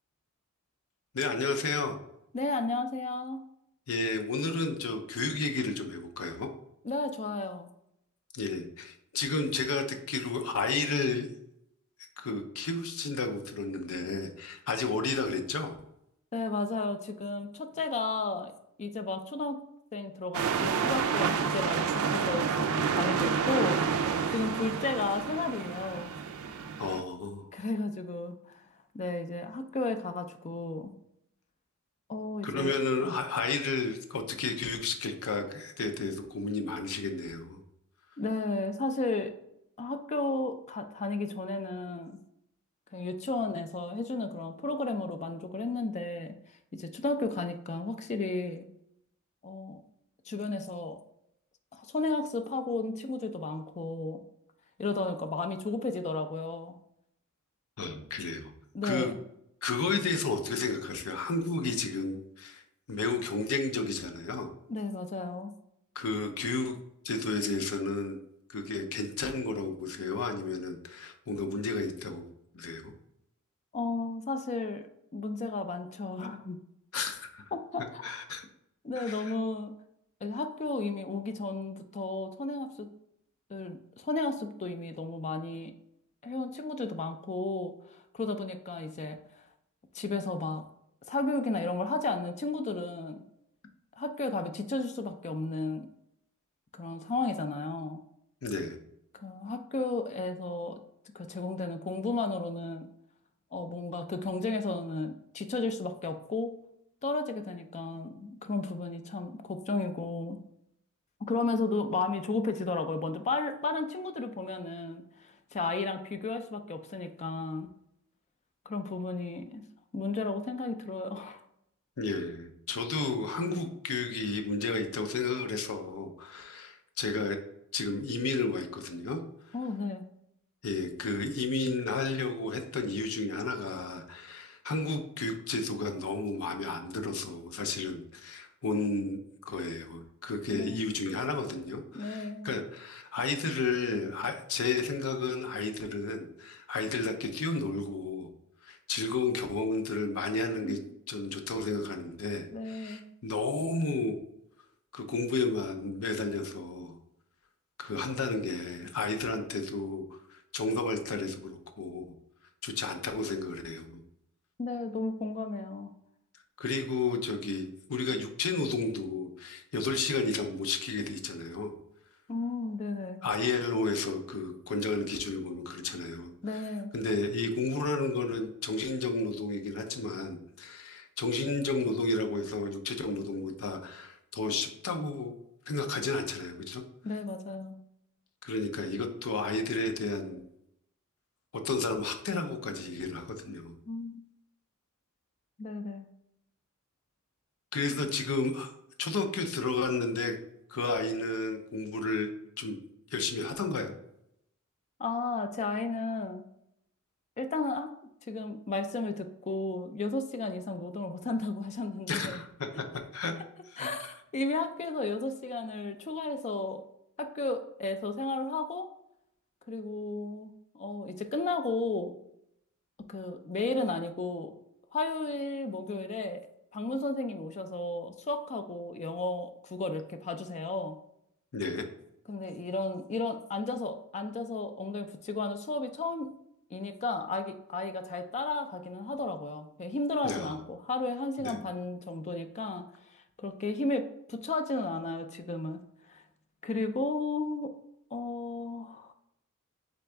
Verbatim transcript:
네, 안녕하세요. 네, 안녕하세요. 예, 오늘은 저 교육 얘기를 좀 해볼까요? 네, 좋아요. 예, 지금 제가 듣기로 아이를 그 키우신다고 들었는데, 아직 어리다 그랬죠? 네, 맞아요. 지금 첫째가 이제 막 초등학생 들어가고 초등학교가 이제 막 시작해서 다니고 있고, 지금 둘째가 세 살이에요. 어, 그래가지고, 네, 이제 학교에 가가지고, 어, 이제, 그러면은 아- 아이를 어떻게 교육시킬까에 대해서 고민이 많으시겠네요. 네, 사실 학교 가, 다니기 전에는 그냥 유치원에서 해주는 그런 프로그램으로 만족을 했는데, 이제 초등학교 가니까 확실히 어, 주변에서 선행학습 학원 친구들도 많고 이러다 보니까 마음이 조급해지더라고요. 아, 그래요. 네, 그, 그거에 대해서 어떻게 생각하세요? 한국이 지금 매우 경쟁적이잖아요. 네, 맞아요. 그 교육 제도에 대해서는 그게 괜찮은 거라고 보세요? 아니면은 뭔가 문제가 있다고 보세요? 어, 사실 문제가 많죠. 네, 너무 학교 이미 오기 전부터 선행학습을, 선행학습도 이미 너무 많이 해온 친구들도 많고 그러다 보니까 이제 집에서 막 사교육이나 이런 걸 하지 않는 친구들은 학교에 가면 뒤처질 수밖에 없는 그런 상황이잖아요. 네. 그 학교에서 그 제공되는 공부만으로는 어 뭔가 그 경쟁에서는 뒤처질 수밖에 없고 떨어지게 되니까 그런 부분이 참 걱정이고 그러면서도 마음이 조급해지더라고요. 먼저 빠른, 빠른 친구들을 보면은 제 아이랑 비교할 수밖에 없으니까 그런 부분이 문제라고 생각이 들어요. 예. 저도 한국 교육이 문제가 있다고 생각을 해서 제가 지금 이민을 와 있거든요. 어, 네. 예. 그 이민하려고 했던 이유 중에 하나가 한국 교육 제도가 너무 마음에 안 들어서 사실은 온 거예요. 그게 네. 이유 중에 하나거든요. 네. 그러니까 아이들을, 아- 제 생각은 아이들은 아이들답게 뛰어놀고 즐거운 경험들을 많이 하는 게 좀 좋다고 생각하는데 네. 너무 그 공부에만 매달려서 그 한다는 게 아이들한테도 정서 발달에도 그렇고 좋지 않다고 생각을 해요. 네, 너무 공감해요. 그리고 저기 우리가 육체 노동도 여덟 시간 이상 못 시키게 돼 있잖아요. 음, 네네. 아이엘오에서 그 권장하는 기준을 보면 그렇잖아요. 네. 근데 이 공부라는 거는 정신적 노동이긴 하지만 정신적 노동이라고 해서 육체적 노동보다 더 쉽다고 생각하진 않잖아요. 그죠? 네, 맞아요. 그러니까 이것도 아이들에 대한 어떤 사람은 학대라고까지 얘기를 하거든요. 음, 네네. 그래서 지금 초등학교 들어갔는데 그 아이는 공부를 좀 열심히 하던가요? 아, 제 아이는 일단은 아, 지금 말씀을 듣고 여섯 시간 이상 노동을 못한다고 하셨는데 이미 학교에서 여섯 시간을 초과해서 학교에서 생활을 하고 그리고 어, 이제 끝나고 그 매일은 아니고 화요일, 목요일에 방문 선생님이 오셔서 수학하고 영어, 국어를 이렇게 봐주세요. 네. 근데 이런, 이런 앉아서, 앉아서 엉덩이 붙이고 하는 수업이 처음이니까 아이, 아이가 잘 따라가기는 하더라고요. 그냥 네. 힘들어하진 않고 하루에 한 시간 네. 반 정도니까 그렇게 힘에 부처하지는 않아요, 지금은. 그리고, 어,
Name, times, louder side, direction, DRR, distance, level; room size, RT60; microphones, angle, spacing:
voice 1, 1.1-2.0 3.9-6.5 8.3-11.3 12.2-15.8 26.8-27.5 32.4-37.6 57.8-58.5 58.8-59.1 59.6-62.6 62.9-64.5 66.0-66.8 67.0-68.2 68.5-72.2 72.5-72.9 76.9-77.5 78.0-78.5 79.0-79.3 98.4-98.8 122.0-127.4 127.7-129.2 130.6-139.2 139.5-148.3 148.6-150.8 151.1-154.2 154.9-157.0 157.8-160.0 160.3-162.0 162.6-164.0 166.6-171.7 173.2-176.3 176.9-185.3 185.7-186.8 188.4-190.4 191.5-193.7 197.7-198.7 199.0-200.4 200.7-202.3 202.6-202.7 203.1-203.9 212.1-212.8 213.1-213.3 213.7-214.1 231.5-231.8 240.2-240.5 241.4-241.6, left 3 dB, 90° left, 6 dB, 0.6 m, -32 dB
voice 2, 2.3-3.4 6.8-7.7 16.3-18.5 18.8-19.6 19.9-26.1 27.5-28.6 28.9-30.9 32.1-32.7 33.0-33.1 38.2-39.3 39.8-42.2 42.9-46.4 46.7-48.7 49.4-49.8 50.3-51.0 51.7-54.2 54.8-56.8 58.7-59.2 64.7-65.5 73.7-74.8 75.1-76.6 77.5-78.1 78.8-79.7 80.2-82.9 83.5-85.7 86.2-89.2 89.9-90.6 91.1-93.2 94.0-95.9 96.7-98.0 99.1-100.8 101.1-102.9 103.5-106.6 107.0-110.4 111.2-117.7 118.7-119.6 119.9-121.4 129.5-130.1 140.5-140.9 141.9-142.6 150.6-150.9 152.5-153.1 164.6-165.9 172.3-173.2 176.4-176.9 187.0-187.8 193.9-194.2 195.6-196.1 205.0-206.5 207.4-207.9 208.3-212.4 213.8-216.8 217.2-218.9 219.7-222.1 223.0-224.5 224.9-226.4 226.7-231.0 232.3-236.3 236.7-242.8 243.1-245.8 246.1-246.2 246.6-247.7 248.1-249.1, left 3 dB, 30° left, 8 dB, 0.3 m, -33 dB
sound 1, 20.3-27.0, right 6 dB, 85° right, 0.4 m, -29 dB
3.9 x 3.5 x 3.3 m, 0.76 s
head